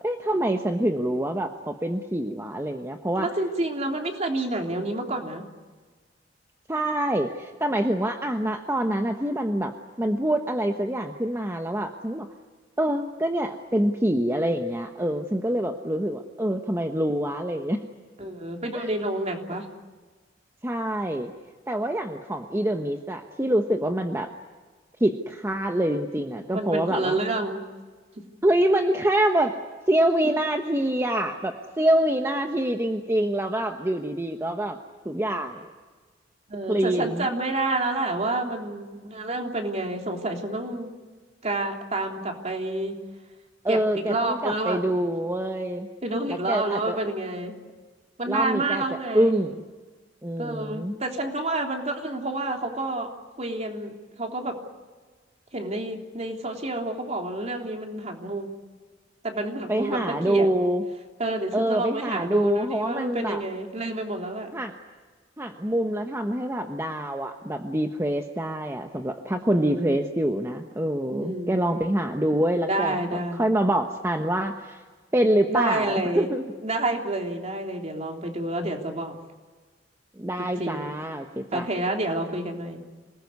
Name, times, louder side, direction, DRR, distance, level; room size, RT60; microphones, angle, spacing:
voice 1, 0.0-3.3 6.7-9.7 10.0-12.3 12.8-17.8 18.7-18.9 20.6-21.3 21.7-24.3 25.0-27.2 28.4-29.5 29.9-34.8 35.0-35.7 36.7-37.3 43.6-45.9 46.3-47.0 48.3-48.8 49.1-49.6 50.2-50.9 59.7-60.8 61.5-63.4 64.5-64.7 65.4-74.8 75.1-76.4 78.6-78.7 80.2-81.7, right 1 dB, 15° right, 4 dB, 1.2 m, -25 dB
voice 2, 3.2-5.4 18.2-19.7 26.5-27.6 36.5-40.9 41.4-42.9 43.7-44.8 46.0-47.6 48.2-49.3 50.4-53.1 53.4-53.9 54.2-54.5 55.5-58.5 59.2-60.5 61.2-64.5 69.4-69.9 71.1-71.6 72.7-73.5 75.5-76.3 76.6-79.2 80.4-81.0 81.5-82.8, right 2 dB, 35° right, 2 dB, 3.3 m, -29 dB
27.0 x 19.5 x 9.5 m, 1.4 s
head